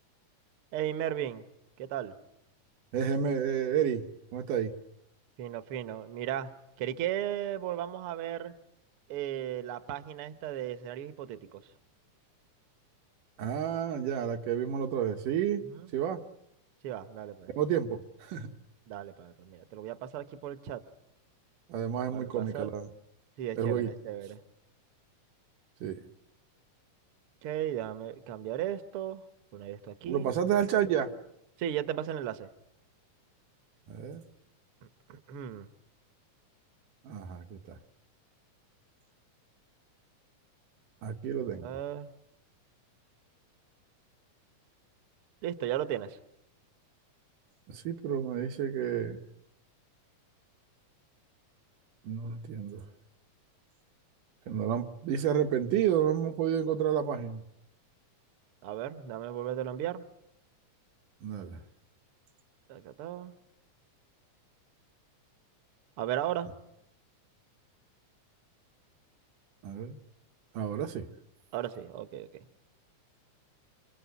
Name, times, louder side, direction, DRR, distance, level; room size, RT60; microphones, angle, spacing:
voice 1, 0.7-1.5 1.8-2.1 5.4-6.5 6.8-8.5 9.1-11.6 15.7-15.9 16.8-17.5 18.9-20.8 22.1-22.7 23.4-24.4 27.4-29.2 29.5-30.3 31.6-32.5 35.1-35.7 41.6-42.1 45.4-46.2 58.6-60.0 62.7-63.4 66.0-66.5 71.5-72.3, right 11 dB, 55° right, 10 dB, 1.7 m, -35 dB
voice 2, 2.9-4.1 4.3-4.7 13.4-15.6 15.9-16.2 17.6-18.5 21.7-22.9 23.6-23.9 25.8-26.0 30.1-31.1 33.9-34.2 37.0-37.8 41.0-41.7 47.7-49.2 52.0-52.9 54.5-57.4 61.2-61.6 69.6-70.0 70.5-71.1, right 9 dB, 80° right, 6 dB, 3.1 m, -30 dB
28.5 x 24.0 x 8.4 m, 0.81 s
omnidirectional pair, 3.7 m